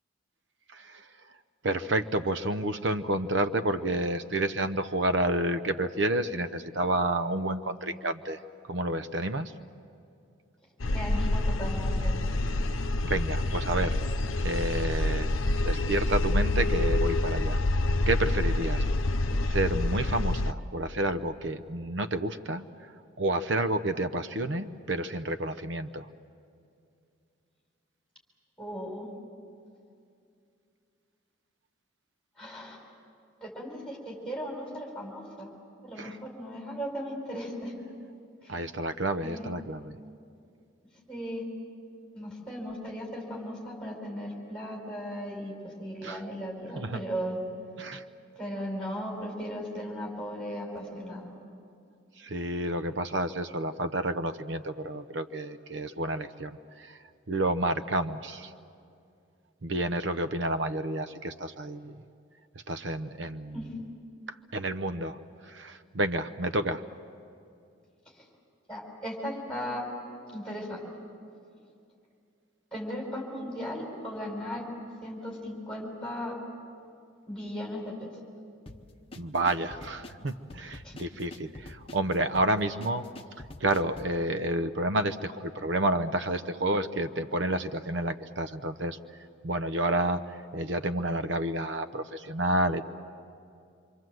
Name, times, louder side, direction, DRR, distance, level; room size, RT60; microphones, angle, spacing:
voice 1, 0.7-1.0 1.6-8.4 8.7-9.5 13.0-14.0 14.4-15.4 15.6-17.6 18.1-18.9 19.4-22.9 23.2-26.1 36.0-36.2 38.5-40.0 46.0-46.2 46.7-47.0 47.8-48.0 52.2-57.0 57.3-58.5 59.6-62.0 62.7-63.7 64.5-66.8 79.2-83.1 83.6-89.0 89.4-92.8, right 1 dB, 65° right, 11 dB, 0.7 m, -30 dB
sound 1, 10.8-20.5, left 2 dB, 80° left, 0.8 m, -27 dB
voice 2, 10.9-12.2 28.6-29.1 32.4-32.8 33.4-35.5 35.8-37.7 38.4-38.5 39.2-39.5 41.1-41.5 42.1-47.4 48.3-51.3 63.5-63.7 68.2-68.3 68.7-69.8 70.3-70.8 72.7-74.6 75.0-76.4 77.3-78.1 80.8-80.9, equal, 5° left, -1 dB, 4.9 m, -37 dB
wonder break, 78.7-84.2, left 2 dB, 30° left, 1.0 m, -46 dB
27.0 x 25.5 x 7.8 m, 2.4 s
head